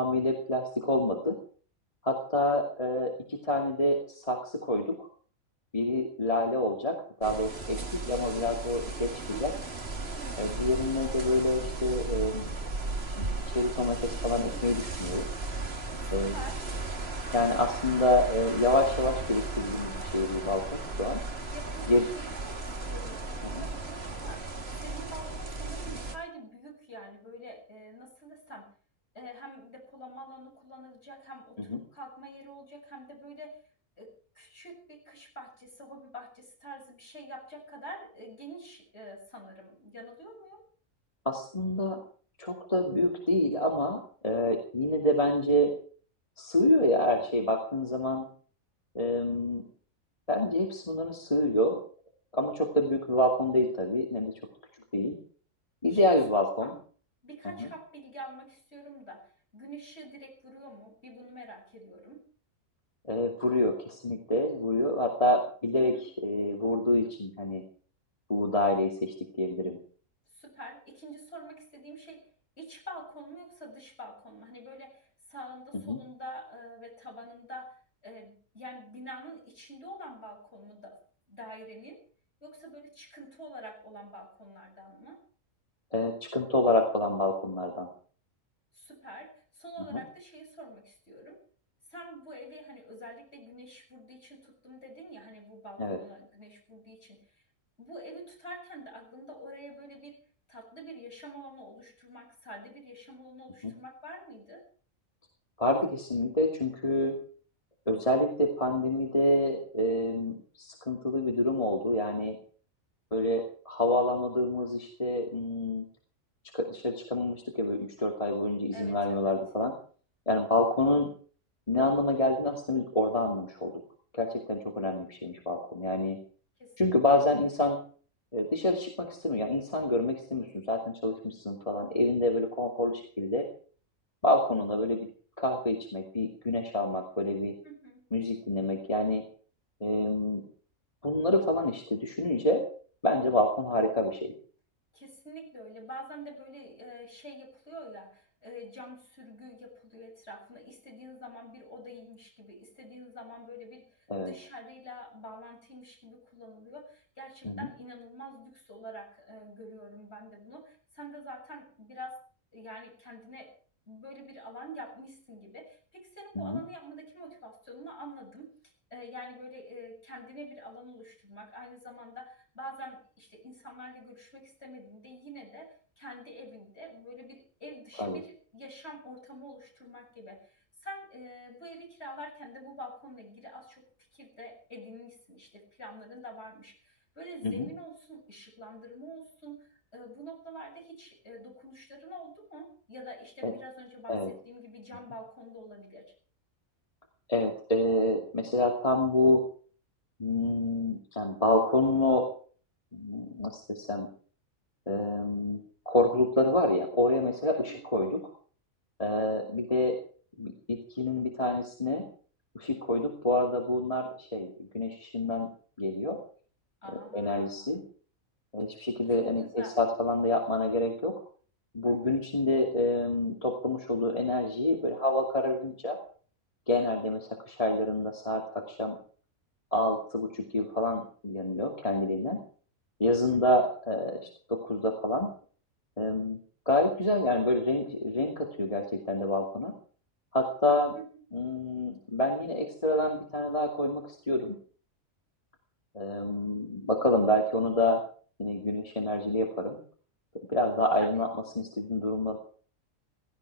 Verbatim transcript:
tamamıyla plastik olmadı. Hatta, eee, iki tane de saksı koyduk. Biri lale olacak, daha doğrusu keklik ama biraz o geç çıkacak. Eee, diğerine de böyle, işte, emm, çeri domates falan ekmeyi düşünüyoruz. Eee, Süper. yani aslında, eee, yavaş yavaş geliştirdiğimiz bir şey bu balkon şu an. Ger Yapılması Hı hı. Ya, senin balkon sanırım bir hayli büyük yani, böyle, eee, nasıl desem, eee, hem depolama alanı kullanılacak hem Hı hı. oturup kalkma yeri olacak hem de böyle, eee, küçük bir kış bahçesi, hobi bahçesi tarzı bir şey yapacak kadar, eee, geniş, eee, sanırım. Yanılıyor muyum? Aslında çok da büyük değil ama, eee, yine de bence sığıyor ya her şey baktığın zaman, emm, bence hepsi bunların sığıyor ama çok da büyük bir balkon değil tabii, hem de çok da küçük değil. Bir şey İdeal bir soracağım, balkon. Hı birkaç hı. hap bilgi almak istiyorum da gün ışığı direkt vuruyor mu? Bir bunu merak ediyorum. Eee, vuruyor, kesinlikle vuruyor. Hatta bilerek, eee, vurduğu için, hani, bu daireyi seçtik diyebilirim. Süper. ikinci sormak istediğim şey iç balkon mu yoksa dış balkon mu? Hani, böyle, sağında Hı hı. solunda, eee, ve tavanında, eee, yani, binanın içinde olan balkon mu da dairenin yoksa, böyle, çıkıntı olarak olan balkonlardan mı? Eee, çıkıntı olarak olan balkonlardan. Süper. Son Hı hı. olarak da şeyi sormak istiyorum. Sen bu evi, hani, özellikle güneş vurduğu için tuttum dedin ya, hani, bu Evet. balkona güneş vurduğu için. Bu evi tutarken de aklında oraya böyle bir tatlı bir yaşam alanı oluşturmak, sade bir yaşam alanı Hı hı. oluşturmak var mıydı? Vardı kesinlikle çünkü özellikle pandemide, emm, sıkıntılı bir durum oldu. Yani, böyle hava alamadığımız, işte, ımm, çıka dışarı çıkamamıştık ya böyle üç dört ay boyunca izin Evet, vermiyorlardı evet. falan. Yani balkonun ne anlama geldiğini aslında biz orada anlamış olduk. Gerçekten çok önemli bir şeymiş balkon. Yani çünkü Kesinlikle. bazen insan, eee, dışarı çıkmak istemiyor. Yani insan görmek istemiyorsun. Zaten çalışmışsın falan. Evinde böyle konforlu şekilde balkonunda böyle bir kahve içmek, bir güneş almak, böyle bir Hı hı. müzik dinlemek, yani, emm, bunları falan, işte, düşününce bence balkon harika bir şey. Kesinlikle öyle. Bazen de böyle, eee, şey yapılıyor ya, eee, cam sürgü yapılıyor etrafına. İstediğin zaman bir odaymış gibi, istediğin zaman böyle bir Evet. dışarıyla bağlantıymış gibi kullanılıyor. Hı hı. Gerçekten inanılmaz lüks olarak, eee, görüyorum ben de bunu. Sen de zaten biraz, yani, kendine böyle bir alan yapmışsın gibi. Peki senin Hı bu hı. alanı yapmadaki motivasyonunu anladım. Eee, yani, böyle, eee, kendine bir alan oluşturmak, aynı zamanda bazen, işte, insanlarla görüşmek istemediğinde yine de kendi evinde böyle bir ev dışı Tabii. bir yaşam ortamı oluşturmak gibi. Sen, eee, bu evi kiralarken de bu balkonla ilgili az çok fikir de edinmişsin, işte, planların da varmış. Böyle Hı hı. zemin olsun, ışıklandırma olsun, eee, bu noktalarda hiç, eee, dokunuşların oldu mu? Ya da, işte, E biraz önce evet. bahsettiğim gibi Hı cam hı. balkon da olabilir. Evet, eee, mesela tam bu, ımm, yani, balkonun o, ımm, nasıl desem, emm, korkulukları var ya, oraya mesela ışık koyduk. Eee, bir de bi bitkinin bir tanesine ışık koyduk. Bu arada bunlar şey, güneş ışığından geliyor, eee, enerjisi. A! Eee, hiçbir şekilde, Çok hani, güzel. tesisat falan da yapmana gerek yok. Hı Bu gün hı. içinde, emm, toplamış olduğu enerjiyi böyle hava kararınca genelde mesela kış aylarında saat akşam altı buçuk gibi falan yanıyor kendiliğinden. Hı Yazın hı. da, eee, işte dokuzda falan. Emm, gayet güzel yani böyle renk renk katıyor gerçekten de balkona. Hatta, Hı hı. ımm, ben yine ekstradan bir tane daha koymak istiyorum. Emm, bakalım belki onu da yine güneş enerjili yaparım. Biraz daha Tabii. aydınlatmasını istediğim durumlar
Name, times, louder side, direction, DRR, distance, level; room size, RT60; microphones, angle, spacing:
voice 1, 0.0-1.4 2.0-5.1 5.7-9.1 9.4-9.5 10.4-12.5 13.2-15.2 16.1-16.3 17.3-21.2 21.9-22.0 23.5-23.7 31.7-31.8 41.3-42.0 42.4-45.7 46.4-48.3 48.9-49.6 50.3-51.8 52.3-54.3 54.9-55.2 55.8-56.7 57.6-57.7 63.1-65.9 66.2-67.6 68.3-69.8 75.9-76.0 85.9-87.9 89.9-90.0 95.8-96.0 103.6-103.7 105.6-107.2 107.9-112.4 113.1-115.8 116.5-119.7 120.3-121.1 121.7-123.7 124.1-126.2 126.8-127.8 128.3-133.4 134.2-135.1 135.4-137.5 138.1-139.2 139.8-140.4 141.0-142.6 143.0-144.3 154.1-154.3 157.4-157.7 166.3-166.6 178.0-178.2 187.4-187.7 193.4-193.5 194.1-194.3 197.3-199.4 200.2-202.3 202.9-204.1 204.9-208.2 209.0-210.0 210.4-212.0 212.5-215.5 215.8-216.2 217.1-217.8 218.5-221.1 221.7-226.0 226.7-229.0 229.7-232.4 233.0-235.3 236.0-236.4 236.7-239.7 240.3-240.9 241.3-244.6 245.9-248.0 248.4-249.8 250.5-251.3 251.5-252.4, left 1 dB, 25° left, 0 dB, 2.6 m, -27 dB
sound 1, 7.2-26.2, right 3 dB, 45° right, 2.2 m, -36 dB
voice 2, 9.3-9.7 15.9-16.6 21.4-28.7 29.1-33.6 34.0-40.6 55.9-56.8 57.2-62.2 65.7-66.1 70.3-72.3 72.6-81.0 81.3-82.0 82.4-85.2 88.7-91.4 91.9-97.3 97.8-100.2 100.5-104.6 118.7-119.3 126.6-127.3 137.6-138.1 144.9-162.2 162.5-163.5 163.9-196.1 207.5-207.8 216.8-217.7 219.1-219.9 221.8-222.2 233.1-233.4 240.9-241.2 251.0-251.3, equal, 50° left, 0 dB, 7.9 m, -46 dB
17.5 x 16.0 x 4.8 m, 0.43 s
omnidirectional pair, 1.5 m